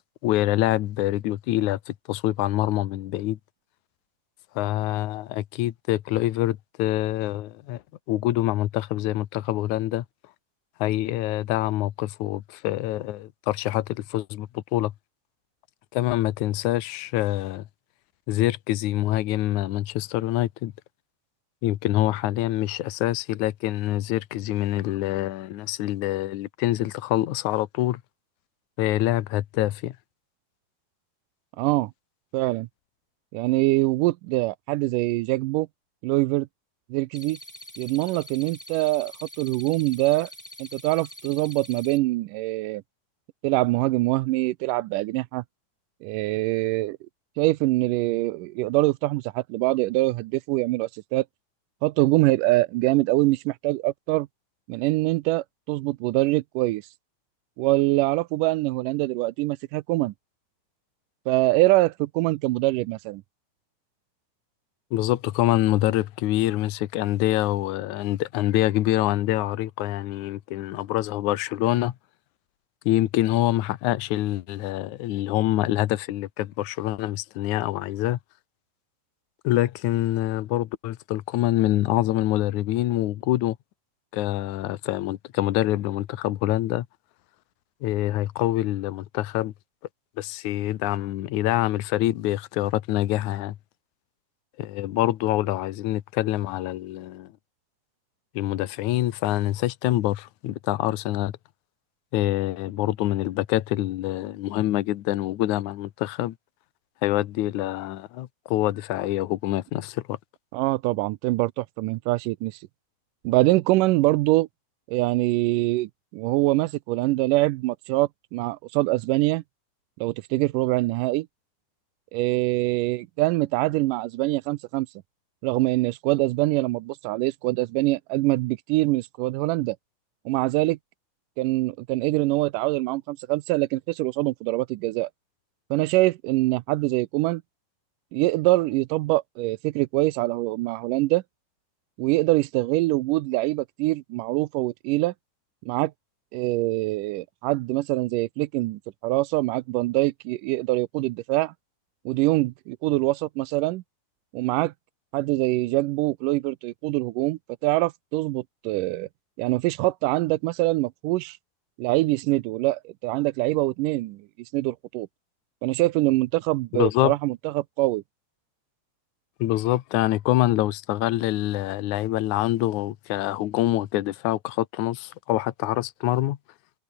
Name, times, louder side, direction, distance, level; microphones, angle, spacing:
voice 1, 0.2-3.4 4.6-7.8 8.1-10.1 10.8-14.9 15.9-17.7 18.3-20.7 21.6-28.0 28.8-30.0 64.9-71.9 72.9-78.2 79.4-83.6 84.1-86.9 87.8-89.5 90.2-93.6 94.6-97.3 98.3-101.3 102.1-106.4 107.0-110.2 166.7-167.1 169.4-176.4, left 15 dB, 70° left, 2.4 m, -25 dB
voice 2, 31.6-31.9 32.3-32.7 33.3-35.7 36.0-36.5 36.9-37.4 37.8-39.1 39.4-40.3 40.6-42.8 43.4-45.4 46.0-47.0 47.4-51.2 51.8-54.3 54.7-56.8 57.6-60.1 61.3-63.2 110.5-112.5 113.2-114.5 114.9-119.4 120.0-121.3 122.1-124.9 125.4-129.8 130.3-130.8 131.4-135.1 135.7-137.4 138.1-141.2 142.0-145.1 145.7-145.9 146.3-151.5 152.1-153.8 154.3-154.7 155.1-159.1 159.4-161.4 161.8-164.3 164.5-165.1 165.6-168.0, right 19 dB, 90° right, 2.3 m, -24 dB
sound 1, 37.1-42.0, equal, 5° left, 7.6 m, -44 dB
omnidirectional pair, 3.7 m